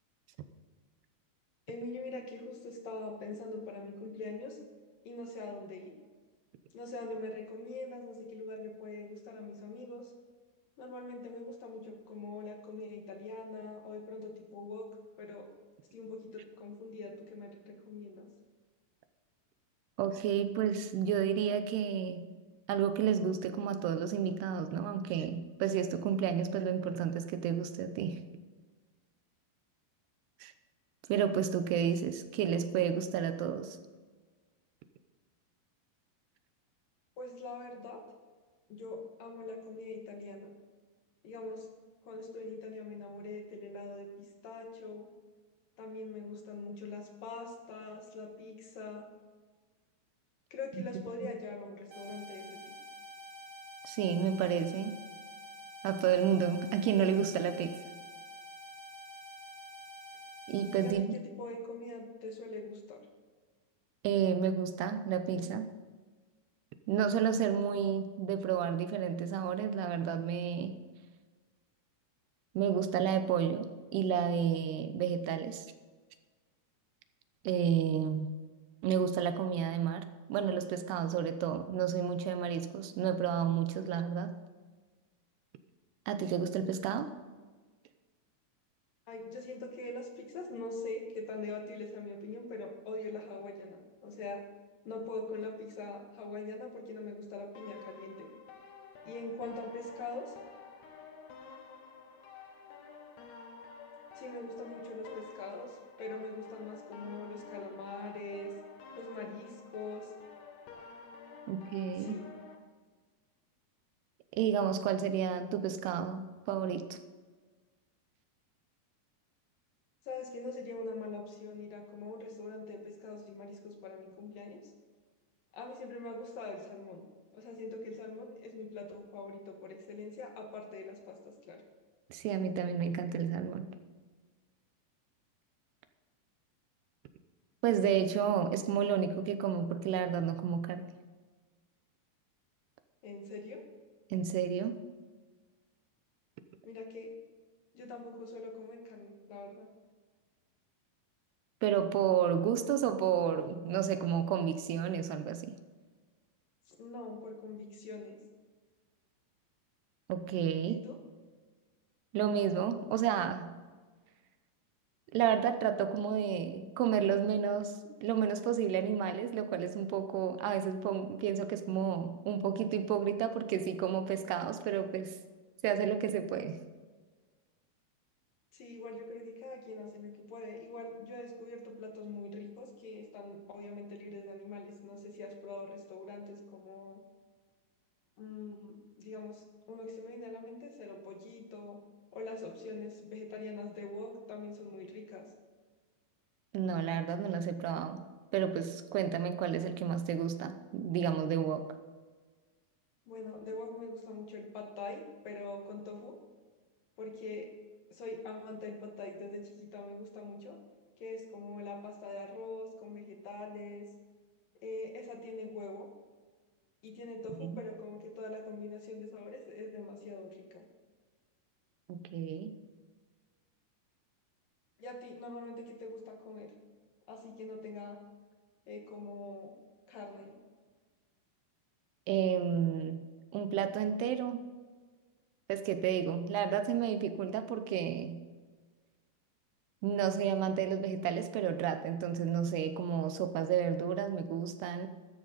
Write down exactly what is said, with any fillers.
Emilio, mira que justo estaba pensando para mi cumpleaños y no sé a dónde ir. No sé a dónde me recomiendas, no sé qué lugar le puede gustar a mis amigos. Normalmente me gusta mucho como la comida italiana o de pronto tipo wok, pero estoy un poquito confundida. ¿Tú qué me recomiendas? Ok, pues yo diría que algo que les guste como a todos los invitados, ¿no? Aunque, pues si es tu cumpleaños, pues lo importante es que te guste a ti. Pero pues tú qué dices, ¿qué les puede gustar a todos? Pues la verdad, yo amo la comida italiana. Digamos, cuando estuve en Italia me enamoré del helado de pistacho. También me gustan mucho las pastas, la pizza. Creo que las podría llevar a un restaurante de ese tipo. Sí, me parece. A todo el mundo, a quien no le gusta la pizza. Y ¿Y pues a ti qué di- tipo de comida te suele gustar? eh, me gusta la pizza. No suelo ser muy de probar diferentes sabores, la verdad me, me gusta la de pollo y la de vegetales. Eh, Me gusta la comida de mar, bueno, los pescados sobre todo. No soy mucho de mariscos, no he probado muchos, la verdad. ¿A ti te gusta el pescado? Ay, yo siento que las pizzas, no sé qué tan debatible es a mi opinión, pero odio la hawaiana. O sea, no puedo con la pizza hawaiana porque no me gusta la piña caliente. Y en cuanto a pescados, sí me gustan mucho los pescados, pero me gustan más como los calamares, los mariscos. Ok. Sí. Y digamos, ¿cuál sería tu pescado favorito? ¿Sabes que no sería una mala opción ir a como a un restaurante de pescados y mariscos para mi cumpleaños? A mí siempre me ha gustado el salmón. O sea, siento que el salmón es mi plato favorito por excelencia, aparte de las pastas, claro. Sí, a mí también me encanta el salmón. Pues de hecho es como lo único que como porque la verdad no como carne. ¿En serio? ¿En serio? Mira que yo tampoco suelo comer carne, la verdad. ¿Pero por gustos o por, no sé, como convicciones o algo así? No, por convicciones. Ok, ¿Y tú? lo mismo. O sea, la verdad trato como de comer los menos, lo menos posible animales, lo cual es un poco, a veces pon- pienso que es como un poquito hipócrita porque sí como pescados, pero pues se hace lo que se puede. Sí, igual yo creo que cada quien hace lo que puede. Igual yo he descubierto platos muy ricos que están obviamente libres de animales. No sé si has probado restaurantes como, mm, digamos, uno que se me viene a la mente, cero pollito, o las opciones vegetarianas de wok también son muy ricas. No, la verdad no las he probado, pero pues cuéntame cuál es el que más te gusta, digamos de wok. Bueno, de wok me gusta mucho el pad thai, pero con tofu, porque soy amante del pad thai desde chiquita, me gusta mucho, que es como la pasta de arroz con vegetales. Eh, esa tiene huevo y tiene tofu, pero como que toda la combinación de sabores es demasiado rica. Ok. ¿Y a ti normalmente qué te gusta comer? Así que no tenga eh, como carne. Em, un plato entero, pues qué te digo, la verdad se me dificulta porque no soy amante de los vegetales, pero trato, entonces no sé, como sopas de verduras me gustan.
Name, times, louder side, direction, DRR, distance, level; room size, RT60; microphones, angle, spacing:
voice 1, 1.7-4.6 5.0-6.0 6.7-10.1 10.8-14.9 15.2-15.5 15.9-18.3 37.2-38.0 38.7-40.5 41.2-41.7 42.0-45.1 45.8-49.1 50.5-52.7 60.8-63.0 89.1-94.4 94.8-98.3 99.0-100.4 104.1-108.5 108.9-110.1 112.0-112.3 120.1-124.6 125.5-127.1 127.3-131.6 143.0-143.7 146.6-147.1 147.7-149.7 156.7-158.2 160.7-161.0 178.5-187.0 188.2-191.8 192.1-195.3 203.1-206.2 207.0-207.5 207.9-210.6 211.0-213.9 214.6-215.9 216.8-220.6 224.8-226.5 227.1-228.0 228.7-229.6 229.9-230.4, left 3 dB, 65° left, 3 dB, 3.2 m, -43 dB
voice 2, 20.0-22.3 22.7-28.2 30.4-30.5 31.1-33.8 53.8-55.0 55.8-57.8 60.5-61.1 64.0-65.7 66.9-70.8 72.5-75.7 77.4-78.3 78.8-80.0 80.3-84.3 86.1-87.1 111.5-112.2 114.3-116.2 116.5-117.0 132.1-133.7 137.6-140.9 144.1-144.8 151.6-155.6 160.1-160.8 162.1-163.5 165.1-175.2 175.6-176.6 196.5-198.1 198.3-201.7 217.4-217.5 221.9-222.5 232.1-233.1 233.3-234.5 235.5-238.2 239.8-244.9, right 8 dB, 85° right, 10 dB, 2.9 m, -31 dB
sound 1, 51.9-60.9, equal, 45° right, 2.6 m, -48 dB
sound 2, 97.6-112.6, left 5 dB, 80° left, 3.5 m, -51 dB
13.5 x 13.0 x 4.1 m, 1.4 s
omnidirectional pair, 4.6 m